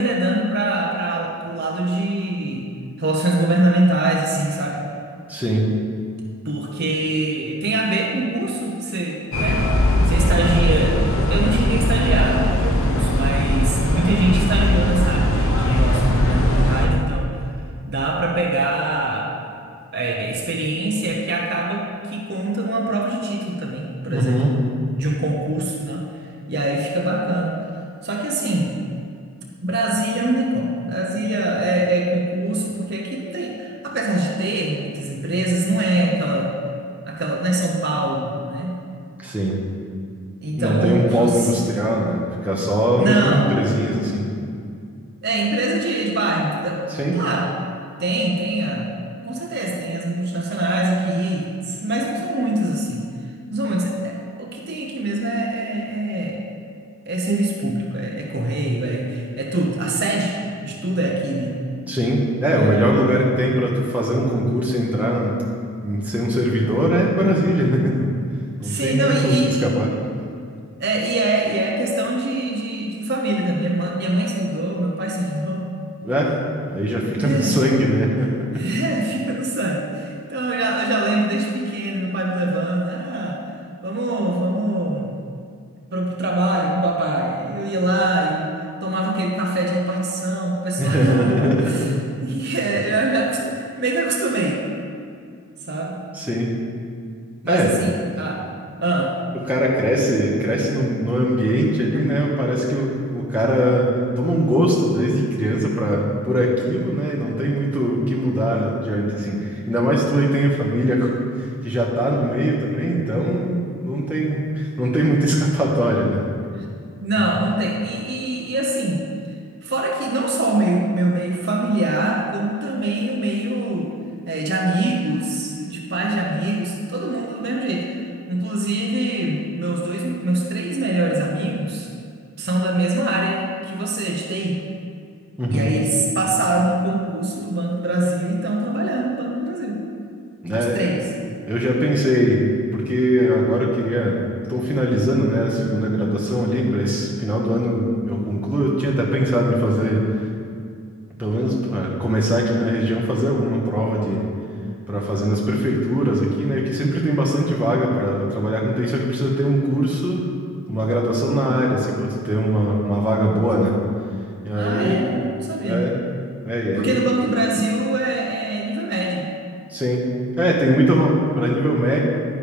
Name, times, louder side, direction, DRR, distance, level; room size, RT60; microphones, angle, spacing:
voice 1, 0.0-2.7 3.0-4.8 6.4-9.6 10.1-11.0 11.3-17.3 17.8-19.4 19.9-24.4 25.0-26.1 26.5-27.6 28.0-28.7 29.6-36.5 37.0-38.8 40.4-41.6 43.0-43.6 45.2-46.8 47.1-47.5 48.0-53.0 53.5-56.5 57.1-60.4 60.6-61.6 62.5-62.8 63.1-63.3 68.6-69.7 70.8-75.6 77.2-77.6 78.6-83.4 83.8-85.1 85.9-88.5 88.8-91.9 92.2-94.6 95.7-96.0 97.4-98.5 98.8-99.2 116.6-116.7 117.0-119.0 119.6-123.9 124.3-127.9 128.3-131.9 132.4-134.6 135.5-139.8 140.5-141.0 164.5-165.9 166.8-169.3, right 2 dB, 50° right, 0 dB, 0.9 m, -23 dB
voice 2, 5.3-5.7 24.1-24.5 39.2-39.6 40.6-44.3 47.0-47.2 61.9-65.4 65.8-68.1 68.6-69.9 76.0-76.3 76.7-78.6 90.8-91.9 96.1-96.5 97.5-97.7 99.5-103.9 104.2-111.1 111.4-116.2 135.4-135.7 140.4-140.8 141.5-144.2 144.5-150.1 151.2-154.2 154.9-160.3 160.7-163.7 164.4-165.0 165.6-166.0 166.4-167.0 169.7-170.1 170.4-172.0, equal, 5° right, -4 dB, 1.3 m, -21 dB
sound 1, 9.3-16.9, left 1 dB, 65° left, 1.2 m, -19 dB
10.5 x 10.0 x 3.5 m, 2.3 s
head